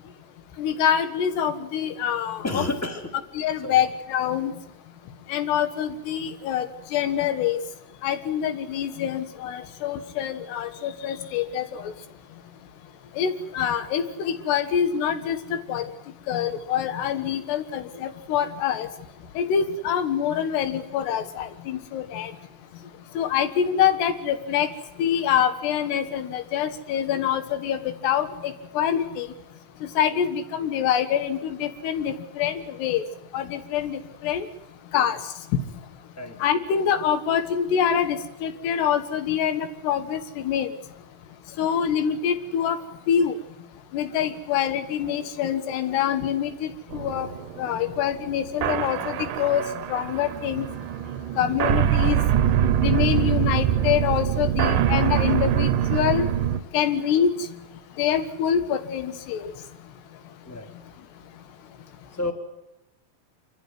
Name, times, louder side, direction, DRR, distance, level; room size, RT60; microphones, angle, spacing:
voice 1, 0.6-2.6 3.4-4.5 5.3-6.7 6.9-7.6 8.0-11.7 13.2-15.4 15.7-15.9 16.3-18.9 19.4-22.3 23.2-24.7 25.0-29.3 30.0-33.0 33.3-34.5 34.9-35.2 36.4-40.7 41.6-42.8 43.1-43.4 43.9-47.3 47.6-49.6 49.9-50.7 51.4-52.2 52.8-56.3 56.7-57.3 58.0-59.5, left 9 dB, 75° left, 10 dB, 3.6 m, -25 dB
voice 2, 2.4-3.1 3.6-3.8 36.2-36.4 60.4-60.7 62.2-62.3, left 2 dB, 5° left, 4 dB, 1.6 m, -30 dB
sound 1, 46.9-56.6, right 10 dB, 70° right, 2.3 m, -24 dB
27.0 x 14.5 x 9.4 m, 0.96 s
omnidirectional pair, 4.9 m